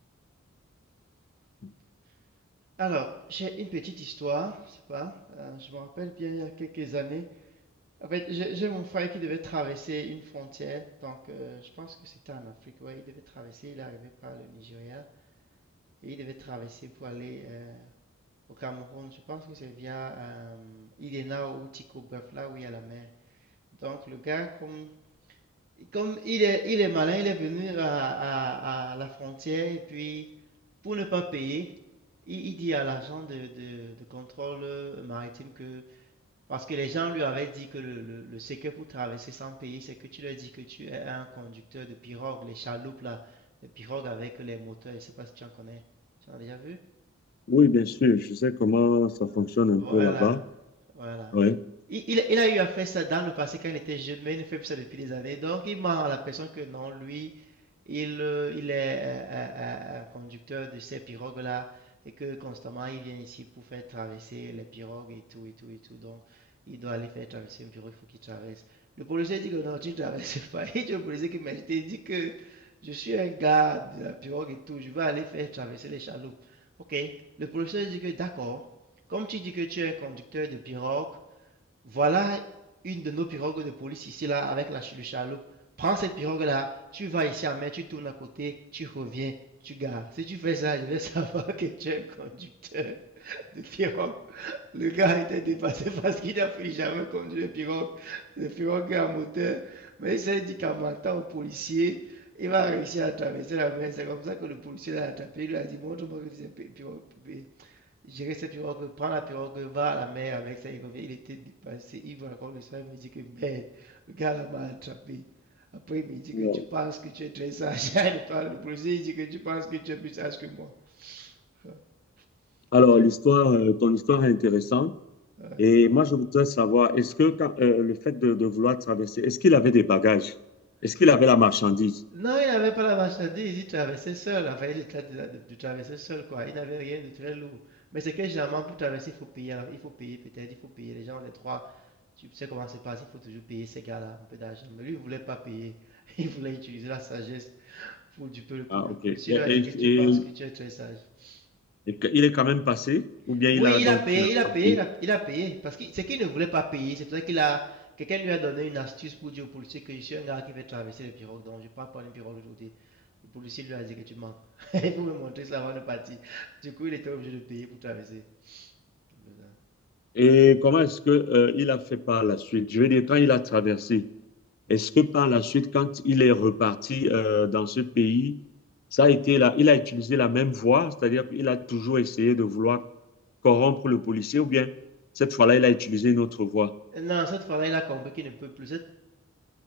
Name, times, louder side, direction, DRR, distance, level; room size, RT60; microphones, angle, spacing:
voice 1, 2.8-7.2 8.0-12.5 12.8-15.0 16.0-17.9 18.6-23.1 23.8-24.9 25.8-30.3 30.8-31.7 32.3-35.8 36.5-45.8 46.3-46.8 49.8-50.3 50.9-51.4 51.9-57.4 57.9-61.8 62.2-68.0 68.2-68.6 69.0-76.6 76.9-77.1 77.4-78.6 79.1-81.1 81.8-82.4 82.8-85.4 85.8-89.3 89.6-107.8 108.1-115.2 115.7-120.7 121.0-121.3 121.6-121.8 122.9-123.0 125.4-125.6 132.1-141.7 142.2-151.4 153.5-162.7 163.3-168.7 169.2-169.5 186.9-188.8, right 3 dB, 45° right, 3 dB, 0.6 m, -32 dB
voice 2, 47.5-50.4 51.3-51.6 116.3-116.6 122.7-124.9 125.6-130.3 130.8-132.0 148.7-150.3 151.9-154.3 154.6-154.8 170.2-174.1 174.7-178.4 178.9-182.8 183.4-184.7 185.2-186.7, left 5 dB, 45° left, 17 dB, 0.4 m, -22 dB
21.5 x 9.0 x 3.0 m, 1.0 s
head